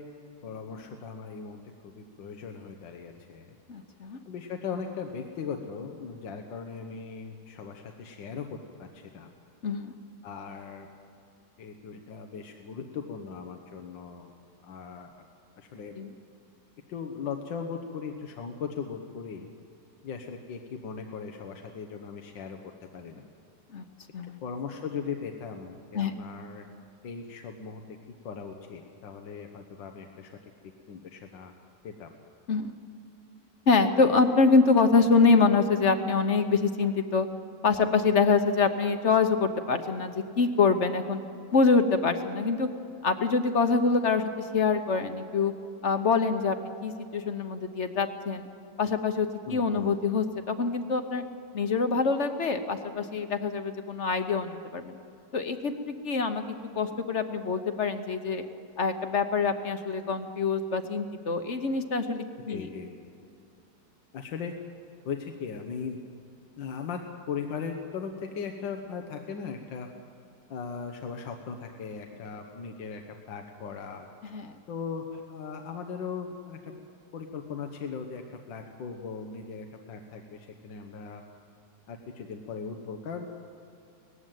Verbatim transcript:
পরামর্শটা আমার এই মুহূর্তে খুবই প্রয়োজন হয়ে দাঁড়িয়েছে। আচ্ছা। বিষয়টা অনেকটা ব্যক্তিগত, যার কারণে আমি সবার সাথে শেয়ারও করতে পারছি না। হুম, আর এই বিষয়টা বেশ গুরুত্বপূর্ণ আমার জন্য। আ আসলে জি। একটু লজ্জাও বোধ করি, একটু সংকোচও বোধ করি যে আসলে কে কি মনে করে সবার সাথে এজন্য আমি শেয়ারও করতে পারি না। আচ্ছা। একটু পরামর্শ যদি পেতাম যে হ্যাঁ, আমার এই সব মুহূর্তে কি করা উচিত? তাহলে হয়তোবা আমি একটা সঠিক দিক নির্দেশনা পেতাম। হুম। হ্যাঁ, তো আপনার কিন্তু কথা শুনেই মনে হচ্ছে যে আপনি অনেক বেশি চিন্তিত। পাশাপাশি দেখা যাচ্ছে যে আপনি চয়েসও করতে পারছেন না যে কি করবেন এখন বুঝে উঠতে পারছেন না। কিন্তু আপনি যদি কথাগুলো কারো সাথে শেয়ার করেন, একটু আ বলেন যে আপনি কি সিচুয়েশন এর মধ্যে দিয়ে যাচ্ছেন, পাশাপাশি হচ্ছে কি হুম, হুম। অনুভূতি হচ্ছে, তখন কিন্তু আপনার নিজেরও ভালো লাগবে। পাশাপাশি দেখা যাবে যে কোনো আইডিয়াও নিতে পারবেন। তো এক্ষেত্রে কি আমাকে একটু কষ্ট করে আপনি বলতে পারেন যে, এই যে আ একটা ব্যাপারে আপনি আসলে কনফিউজড বা চিন্তিত, এই জিনিসটা আসলে জি, কি? জি। আসলে হয়েছে কি আমি আ আমার পরিবারের তরফ থেকে একটা আ থাকে না? একটা আ সবার স্বপ্ন থাকে একটা নিজের একটা ফ্ল্যাট করা। হ্যাঁ। তো আ আমাদেরও একটা পরিকল্পনা ছিল যে একটা ফ্ল্যাট করব। নিজের একটা ফ্ল্যাট থাকবে। সেখানে আমরা আর কিছুদিন পরে উঠবো। কারণ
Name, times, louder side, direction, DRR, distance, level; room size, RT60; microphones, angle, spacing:
voice 1, 0.4-3.6 4.3-9.3 10.2-10.9 11.6-14.3 14.6-15.3 15.6-15.9 16.9-19.5 20.0-23.2 24.2-26.6 27.0-28.0 28.2-30.4 30.9-31.5 31.8-32.1 49.5-50.0 62.5-62.9 64.1-64.5 65.1-66.0 66.6-67.0 67.3-69.9 70.5-73.0 73.3-74.1 74.7-76.6 77.1-81.2 81.9-83.3, left 6 dB, 90° left, 4 dB, 1.8 m, -38 dB
voice 2, 3.7-4.2 9.6-9.9 16.0-16.1 23.7-23.8 24.1-24.4 25.9-26.1 32.5-32.7 33.7-37.3 37.6-41.2 41.5-42.7 43.0-45.5 45.8-48.5 48.8-51.2 51.5-54.9 55.3-56.4 56.7-58.4 58.8-62.7 74.3-74.5, left 4 dB, 45° left, 8 dB, 1.1 m, -25 dB
19.0 x 15.5 x 9.2 m, 2.7 s
omnidirectional pair, 1.9 m